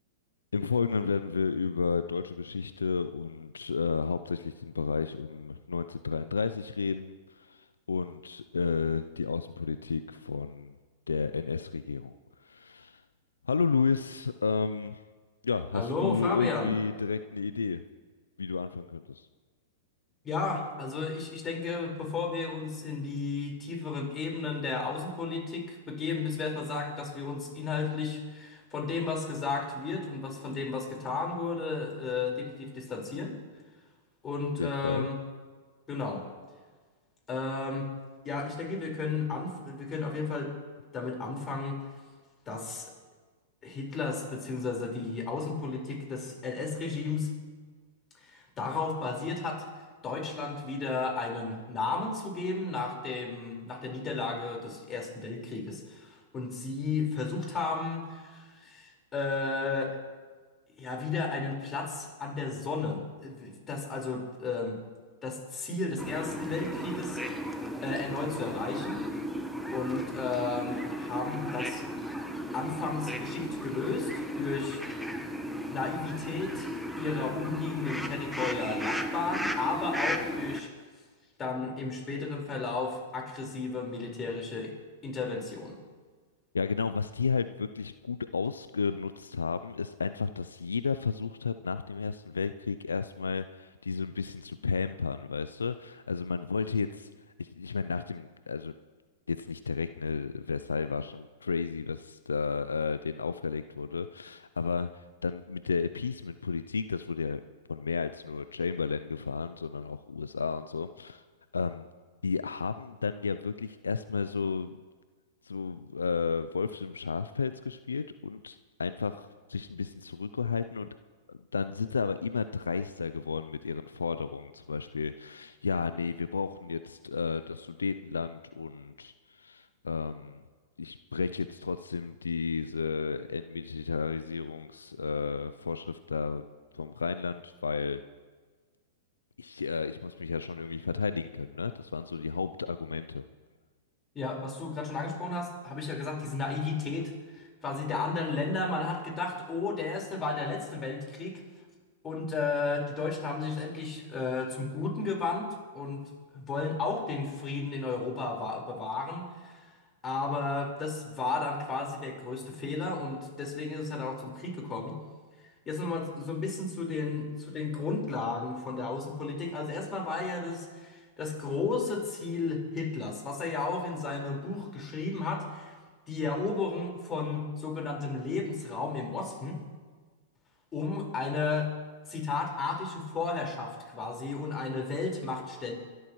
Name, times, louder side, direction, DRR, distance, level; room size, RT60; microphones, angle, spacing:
voice 1, 0.5-10.7 11.1-12.1 12.4-13.0 13.4-15.0 15.4-17.8 18.4-19.3 34.6-35.1 86.5-97.1 97.4-98.7 99.3-107.4 107.7-111.2 111.5-111.9 112.2-114.7 115.4-120.9 121.5-130.4 130.8-136.4 136.7-138.0 139.4-143.2, left 5 dB, 85° left, 12 dB, 0.4 m, -32 dB
voice 2, 15.7-16.7 20.2-33.4 34.2-35.2 35.9-36.3 37.3-37.9 38.2-40.5 40.9-41.8 42.5-42.9 43.6-47.3 48.2-49.7 50.0-60.0 60.8-64.8 65.2-67.2 67.8-69.0 69.7-71.9 72.5-74.8 75.7-76.7 77.0-80.7 81.4-84.8 85.0-85.8 144.1-151.4 152.0-159.6 160.0-165.0 165.7-175.7 176.1-179.6 180.7-181.7 182.1-185.7, left 4 dB, 25° left, 0 dB, 4.6 m, -33 dB
sound 1, 66.0-80.6, equal, ahead, 1.2 m, -35 dB
23.5 x 12.5 x 3.1 m, 1.5 s
hypercardioid pair, 110°, 0 cm